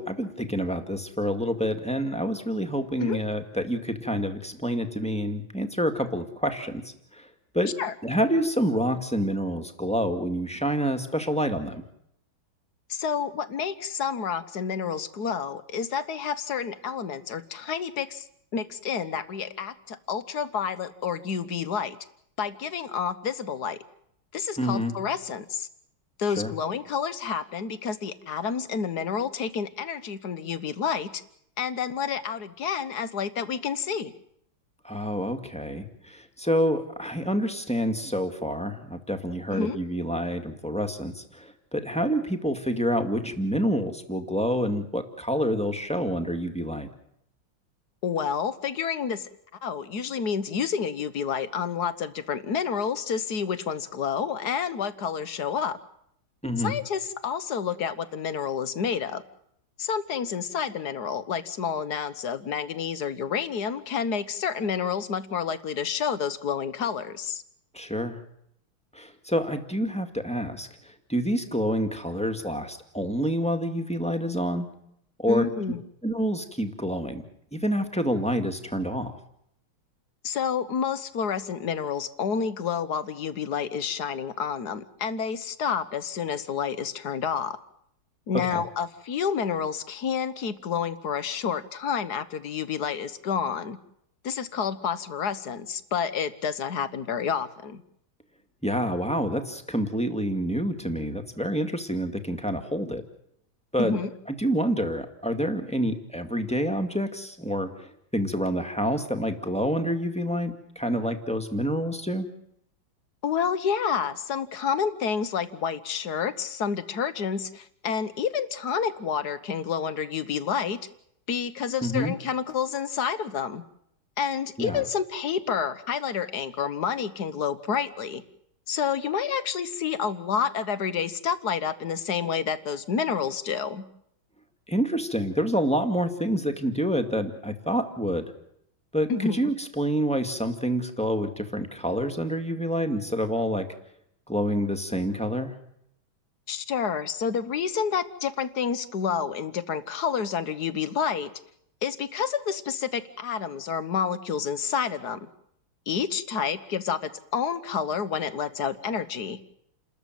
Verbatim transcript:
I've been thinking about this for a little bit, and I was really hoping Mhm. uh, that you could kind of explain it to me and answer a couple of questions. But Sure. how do some rocks and minerals glow when you shine a special light on them? So, what makes some rocks and minerals glow is that they have certain elements or tiny bits mixed in that react to ultraviolet or U V light by giving off visible light. This is called Hmm. fluorescence. Those Sure. glowing colors happen because the atoms in the mineral take in energy from the U V light and then let it out again as light that we can see. Oh, okay. So I understand so far. I've definitely heard of Mhm. U V light and fluorescence. But how do people figure out which minerals will glow and what color they'll show under U V light? Well, figuring this out usually means using a U V light on lots of different minerals to see which ones glow and what colors show up. Hmm. Scientists also look at what the mineral is made of. Some things inside the mineral, like small amounts of manganese or uranium, can make certain minerals much more likely to show those glowing colors. Sure. So I do have to ask, do these glowing colors last only while the U V light is on? Or do Mm. minerals keep glowing even after the light is turned off? So, most fluorescent minerals only glow while the U V light is shining on them, and they stop as soon as the light is turned off. Okay. Now, a few minerals can keep glowing for a short time after the U V light is gone. This is called phosphorescence, but it does not happen very often. Yeah, wow, that's completely new to me. That's very interesting that they can kind of hold it. But Mhm. I do wonder, are there any everyday objects or things around the house that might glow under U V light, kind of like those minerals do? Well, yeah, some common things like white shirts, some detergents, and even tonic water can glow under U V light because of certain Hmm. chemicals inside of them. And even Yeah. some paper, highlighter ink, or money can glow brightly. So you might actually see a lot of everyday stuff light up in the same way that those minerals do. Interesting. There's a lot more things that can do it that I thought would. But could you Mhm. explain why some things glow with different colors under U V light instead of all like glowing the same color? Sure. So the reason that different things glow in different colors under U V light is because of the specific atoms or molecules inside of them. Each type gives off its own color when it lets out energy.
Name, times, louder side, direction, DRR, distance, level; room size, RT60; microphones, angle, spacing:
voice 1, 0.0-7.3 7.5-7.7 8.0-11.8 24.6-24.9 26.4-26.5 34.8-46.9 56.4-56.8 67.7-68.2 68.9-74.7 75.2-75.5 76.0-77.2 77.5-79.2 88.5-88.6 98.6-103.0 103.7-104.0 104.4-112.3 121.8-122.2 124.6-124.8 134.7-138.2 138.9-139.1 139.3-143.7 144.3-145.5, equal, 5° left, 6 dB, 1.9 m, -27 dB
voice 2, 12.9-18.3 18.5-22.0 22.4-23.8 24.3-25.7 26.2-31.2 31.6-34.1 39.5-39.8 48.0-49.3 49.6-55.8 56.6-59.2 59.8-67.4 75.3-75.8 80.2-87.6 88.3-93.8 94.2-97.8 103.8-104.1 113.2-120.8 121.3-123.6 124.2-128.2 128.7-133.8 139.1-139.4 146.5-151.3 151.8-155.3 155.9-159.4, left 7 dB, 55° left, 14 dB, 1.6 m, -29 dB
29.5 x 13.5 x 9.2 m, 0.75 s
omnidirectional pair, 2.3 m